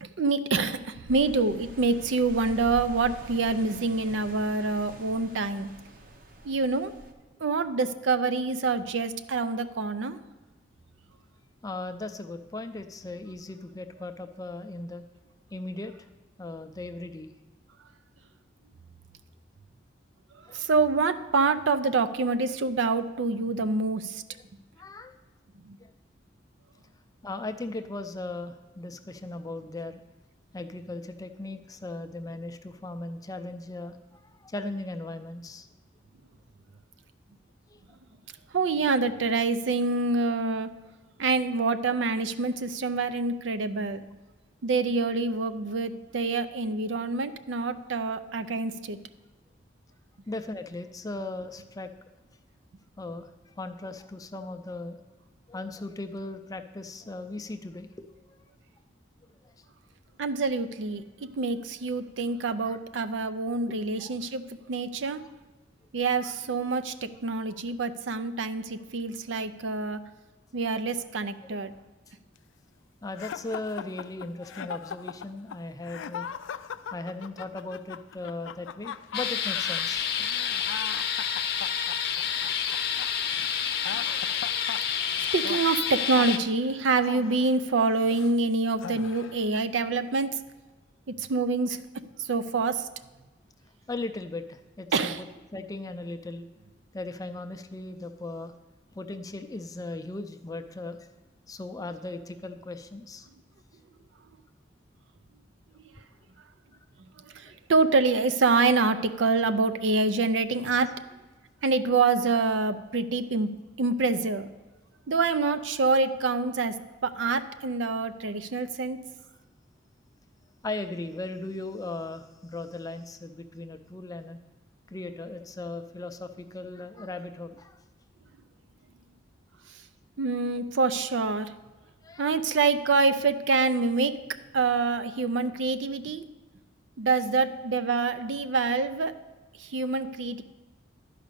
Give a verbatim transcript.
Me, me too. It makes you wonder what we are missing in our uh, own time. You know, what discoveries are just around the corner? Uh, that's a good point. It's uh, easy to get caught up uh, in the immediate, uh, the everyday. So, what part of the documentary stood out to you the most? Uh, I think it was a discussion about their agriculture techniques. Uh, they managed to farm and challenge uh, challenging environments. Oh, yeah, the terracing uh, and water management system were incredible. They really worked with their environment, not uh, against it. Definitely, it's a stark uh, contrast to some of the unsuitable practice uh, we see today. Absolutely. It makes you think about our own relationship with nature. We have so much technology, but sometimes it feels like uh, we are less connected. Uh, that's a really interesting observation. I had uh, I hadn't thought about it uh, that way, but it makes sense. Speaking of technology, have you been following any of the new A I developments? It's moving s- so fast. A little bit. It's uh, both exciting and a little terrifying. Honestly, the uh, potential is uh, huge, but uh, so are the ethical questions. Totally, I saw an article about A I generating art and it was uh, pretty im- impressive. Though I'm not sure it counts as p- art in the traditional sense. I agree. Where do you uh, draw the lines between a tool and a creator? It's a philosophical uh, rabbit hole. Mm, for sure. Uh, it's like uh, if it can mimic uh, human creativity, does that deva- devalve human creativity?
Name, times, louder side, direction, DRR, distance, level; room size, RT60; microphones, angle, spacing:
voice 1, 0.0-5.7 6.5-6.9 7.4-10.2 20.5-24.2 25.7-25.8 38.5-40.7 41.2-44.0 44.6-49.0 60.2-61.0 61.4-65.2 65.9-70.0 70.5-71.7 85.3-90.4 91.1-91.8 92.2-92.9 94.9-95.2 107.3-110.9 111.6-113.5 113.8-114.5 115.1-116.8 117.0-119.0 130.2-131.5 132.2-134.2 134.5-136.2 137.0-139.1 139.6-140.4, right 3 dB, 80° right, 11 dB, 0.5 m, -26 dB
sound 1, 1.1-7.1, right 1 dB, 45° right, 0.8 m, -45 dB
voice 2, 11.6-15.0 15.5-15.9 16.4-17.3 20.4-20.6 24.3-24.4 24.8-25.1 25.8-25.9 27.2-30.0 30.5-35.7 37.7-37.8 50.3-51.9 53.0-53.3 53.6-55.0 55.5-58.4 59.4-59.5 62.6-62.8 64.0-64.2 66.2-66.3 67.5-67.6 73.0-76.3 76.6-80.0 82.5-83.2 84.3-84.4 93.9-96.5 96.9-98.5 99.0-101.1 101.5-103.3 120.6-124.4 124.9-127.8 132.0-132.3, left 2 dB, 20° left, 8 dB, 0.4 m, -38 dB
sound 2, 73.2-88.4 88.8-89.5, left 7 dB, 85° left, 0.4 m, -40 dB
sound 3, 79.1-86.4, left 8 dB, 55° left, 0.8 m, -29 dB
11.5 x 5.1 x 6.7 m, 1.2 s
head